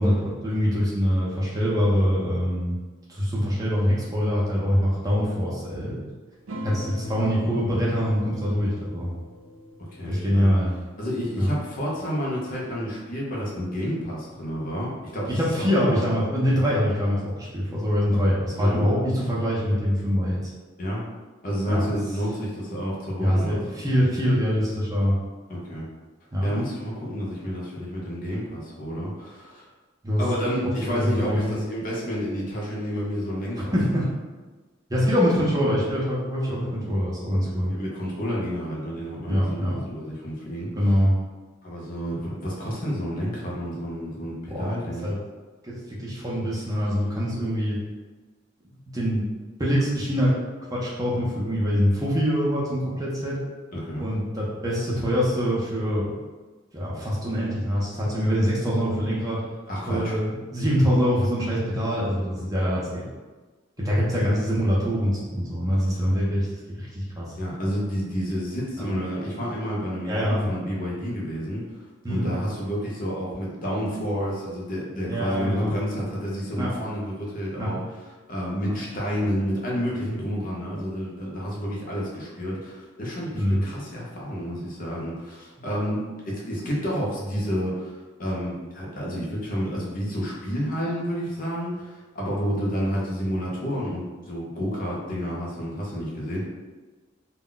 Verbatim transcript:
irgendwie durch so 'ne verstellbare ähm, durch so 'n verstellbaren Heckspoiler hat er auch einfach Downforce, äh, kannst du zweimal in die Kurve brettern und kommst da durch, also wir Okay, stehen ja. ja Also, i ich ja. habe Forza mal 'ne Zeit lang gespielt, weil das im Game Pass drinne war. Ich glaube, Ich das habe ist vier auch habe ich damals ne, drei habe ich damals auch gespielt, Forza Horizon drei. Das war überhaupt nicht zu vergleichen mit dem Fünfer jetzt. Ja? Also, Ja, sagst du, es lohnt es sich, das auch zu ja, holen, es oder? ist viel, viel realistischer. Okay. Ja, Ja. muss ich mal gucken, dass ich mir das vielleicht mit dem Game Pass hole. Aber Das dann ich weiß nicht, ob ich das Investment in die Tasche nehme, mir so 'n Lenkrad Ja, es geht auch mit Controller. Ich spiele halt häufig auch mit Controller, ist auch ganz cool. Mit Controller ginge halt, ne? Den hat man ja Ja, so ja. so bei sich rumfliegen. Genau. Aber so w was kostet denn so 'n Lenkrad und so 'n so 'n Boah, das ist Pedalding? halt gibt's wirklich von bis, ne? Also, du kannst irgendwie den billigsten China-Quatsch kaufen für irgendwie, weiß ich nicht, 'n Fuffi oder was, so 'n Komplettset. Okay. Und das beste, teuerste für, ja, fast unendlich, ne? Das zahlst du irgendwie sechstausend Euro für Lenkrad, Ach Quatsch. äh, siebentausend Euro für so 'n scheiß Pedal. Also, das ist ja das da gibt's ja ganze Simulatoren zu und so, ne? Das ist ja wirklich richtig krass. Ja, also die diese Sitzsimula ich war einmal bei 'nem Ja, Event ja. von B Y D gewesen und Mhm. da hast du wirklich so auch mit Downforce, also der der Ja, quasi, ja, wenn du genau. gebremst hat, hat er sich so nach Ja. vorne gerüttelt Ja. auch, äh, mit Steinen, mit allem möglichen Drum und Dran, ne? Also, da da da hast du wirklich alles gespürt. Das ist schon echt 'ne Mhm. krasse Erfahrung, muss ich sagen. Ähm, es es gibt doch auch diese, ähm, ja, also ich würde schon also wie so Spielhallen, würde ich sagen, aber wo du dann halt so Simulatoren und so Go-Kart-Dinger hast und hast du nicht gesehen.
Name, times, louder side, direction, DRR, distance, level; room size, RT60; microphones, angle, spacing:
voice 1, 0.0-2.8 3.1-6.0 6.6-9.1 10.0-10.7 11.4-11.5 15.4-20.4 21.7-21.8 23.2-25.1 26.3-26.5 30.0-30.2 30.9-31.5 33.6-34.1 34.9-37.7 39.3-39.8 40.8-41.1 44.5-44.7 45.0-45.2 45.6-47.8 48.8-49.2 49.6-50.3 50.7-53.4 54.0-56.1 56.7-59.4 59.9-63.0 63.8-66.5 66.8-67.3 68.8-68.9 70.1-70.5 72.0-72.3 75.1-75.8 76.6-76.7 77.6-77.7 78.6-78.8 83.3-83.6, equal, 20° right, -6 dB, 0.5 m, -24 dB
sound 1, 6.5-11.4, left 1 dB, 85° right, 0.5 m, -40 dB
voice 2, 9.9-10.5 11.0-15.4 15.7-16.1 18.6-18.9 20.8-21.1 21.4-23.6 25.5-25.9 26.4-29.7 30.2-33.7 37.4-40.7 41.6-45.0 53.7-54.1 59.7-60.2 67.4-77.8 78.3-96.5, equal, 45° left, -4 dB, 0.7 m, -30 dB
2.2 x 2.0 x 3.8 m, 1.3 s
head